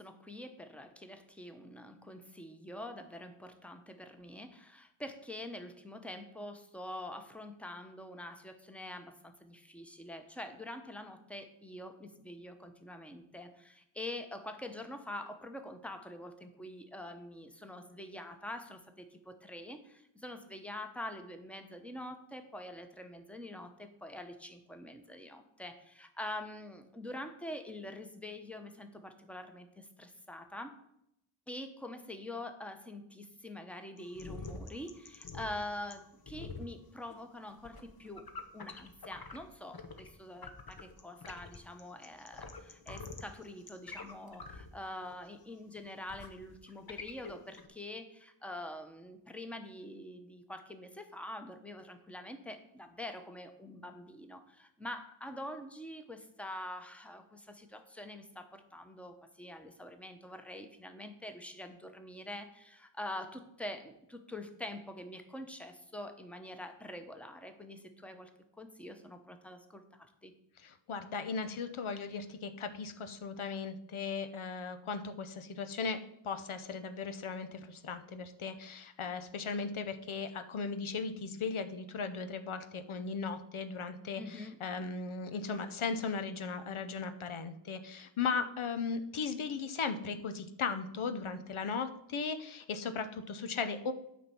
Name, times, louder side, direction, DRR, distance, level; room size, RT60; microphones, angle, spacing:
voice 1, 0.0-30.8 31.5-38.3 38.5-68.3 68.6-70.3 84.2-84.6, left 1 dB, 5° left, 6 dB, 1.0 m, -45 dB
Alien Crickets, 34.0-40.1 40.4-47.7, left 4 dB, 45° left, 1.1 m, -47 dB
voice 2, 70.6-76.0 76.2-93.9, left 5 dB, 80° left, 10 dB, 0.8 m, -37 dB
9.3 x 4.2 x 7.1 m, 0.77 s
wide cardioid pair, 70°, 49 cm